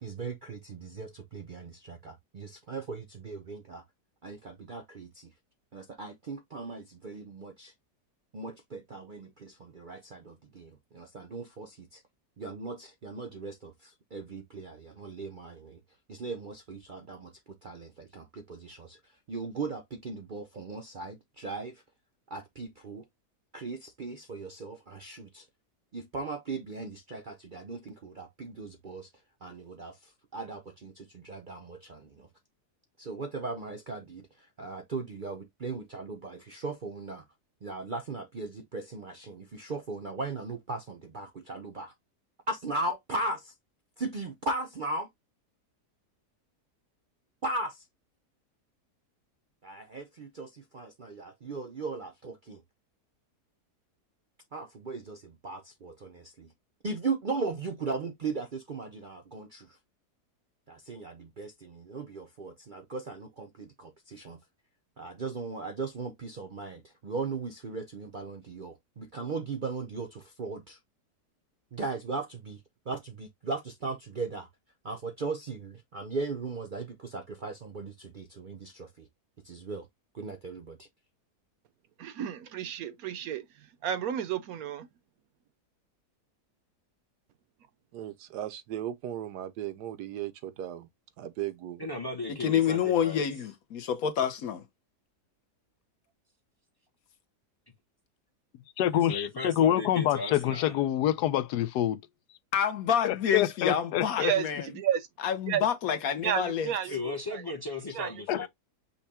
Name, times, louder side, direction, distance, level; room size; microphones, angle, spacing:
voice 1, 0.0-3.8 4.2-5.3 5.7-7.7 8.3-12.0 12.4-15.8 16.1-19.0 19.3-21.8 22.3-23.0 23.5-25.5 25.9-29.1 29.4-32.3 33.0-37.2 37.6-41.9 42.5-43.5 44.0-45.1 47.4-47.8 49.6-52.6 54.5-56.5 56.8-59.8 60.7-64.4 65.0-70.8 71.7-72.6 72.9-74.5 74.8-79.1 79.4-79.9 80.1-80.9, right 3 dB, 50° right, 0.6 m, -38 dB
voice 2, 82.0-83.5 83.8-84.9 104.2-105.1 105.5-105.6 106.2-107.4 107.9-108.1, right 9 dB, 70° right, 1.1 m, -31 dB
voice 3, 87.9-90.9 91.2-91.8, right 12 dB, 85° right, 1.3 m, -37 dB
voice 4, 91.8-93.3 98.9-100.7 106.9-108.5, left 2 dB, 20° left, 0.6 m, -37 dB
voice 5, 92.4-94.6 102.5-104.7 105.2-106.7, left 8 dB, 65° left, 1.2 m, -28 dB
voice 6, 98.8-102.0 103.0-104.3 108.3-108.5, left 11 dB, 85° left, 1.2 m, -26 dB
5.7 x 2.2 x 4.1 m
omnidirectional pair, 1.7 m